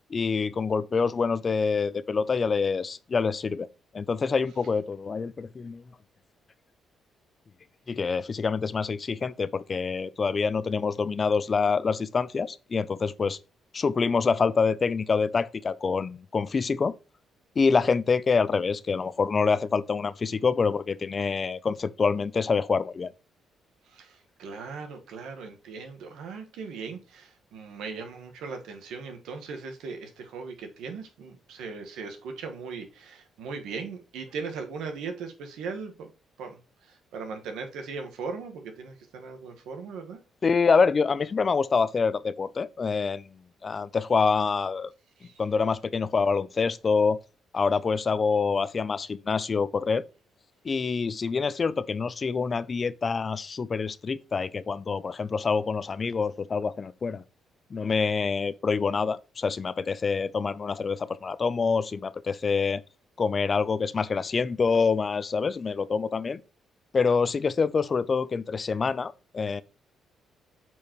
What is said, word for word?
y con golpeos buenos de, de pelota ya les, ya les sirve. Entonces hay un poco de todo. Hay el perfil y que físicamente es más exigente porque todavía no tenemos dominados la, las distancias y entonces pues suplimos la falta de técnica o de táctica con, con físico, y la gente que al revés, que a lo mejor no le hace falta un gran físico, pero porque tiene conceptualmente sabe jugar muy bien. Claro, claro, entiendo. Ah, qué bien. Me llama mucho la atención entonces este, este hobby que tienes. Se, se escucha muy, muy bien. ¿Y tienes alguna dieta especial para mantenerte así en forma? Porque tienes que estar algo en forma, ¿verdad? Sí, a ver, yo, a mí siempre me ha gustado hacer deporte. Eh, antes jugaba, cuando era más pequeño jugaba baloncesto, ahora pues hago, hacía más gimnasio, correr. Y si bien es cierto que no sigo una dieta súper estricta y que cuando, por ejemplo, salgo con los amigos o salgo a cenar fuera, no me prohíbo nada. O sea, si me apetece tomarme una cerveza, pues me la tomo. Si me apetece comer algo que es más grasiento, más, ¿sabes? Me lo tomo también. Pero sí que es cierto, sobre todo, que entre semana, eh,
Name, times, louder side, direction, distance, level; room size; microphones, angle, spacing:
voice 1, 0.1-3.7 3.9-5.8 7.9-13.4 13.7-17.0 17.6-23.1 40.4-43.4 43.6-44.9 45.4-47.2 47.5-50.0 50.6-57.2 57.7-62.8 63.2-66.4 66.9-69.6, left 5 dB, 40° left, 0.4 m, -26 dB
voice 2, 23.9-36.1 36.4-40.2 45.2-45.4, right 5 dB, 85° right, 1.4 m, -39 dB
8.4 x 4.6 x 3.0 m
cardioid pair, 90°, 0 cm